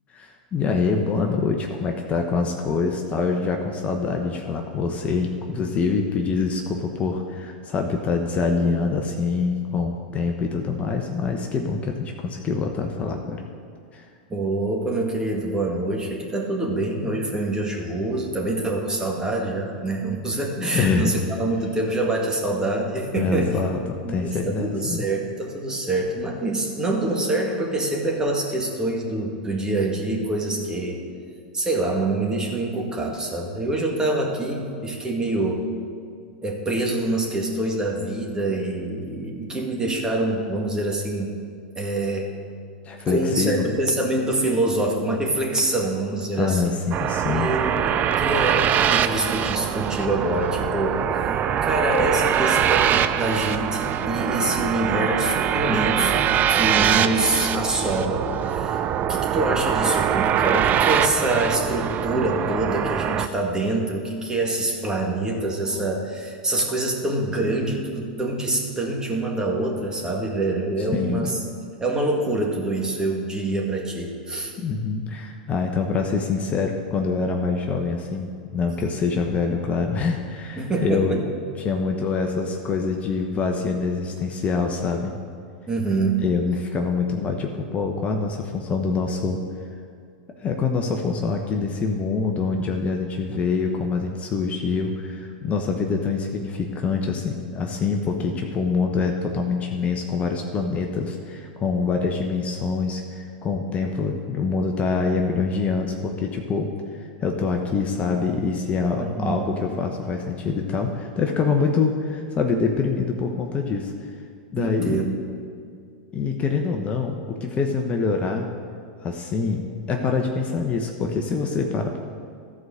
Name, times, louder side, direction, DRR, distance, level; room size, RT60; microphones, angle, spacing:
voice 1, 0.1-13.4 13.9-14.0 20.6-21.1 23.2-23.8 24.1-25.0 42.8-43.7 46.4-47.5 70.8-71.3 74.6-81.2 81.6-85.1 86.2-89.4 90.4-114.1 114.5-115.1 116.1-118.5 119.0-122.0, left 4 dB, 30° left, 2 dB, 1.0 m, -25 dB
voice 2, 14.3-23.6 24.0-31.0 31.5-35.7 36.4-41.3 41.8-42.4 43.1-46.8 47.3-71.4 71.8-74.5 80.6-81.2 85.7-86.2 109.0-109.4 114.6-115.1, right 2 dB, 15° right, 0 dB, 1.9 m, -25 dB
Build Up Tune, 46.9-63.3, right 9 dB, 35° right, 0.5 m, -23 dB
14.0 x 4.8 x 6.5 m, 2.2 s
hypercardioid pair, 105°, 5 cm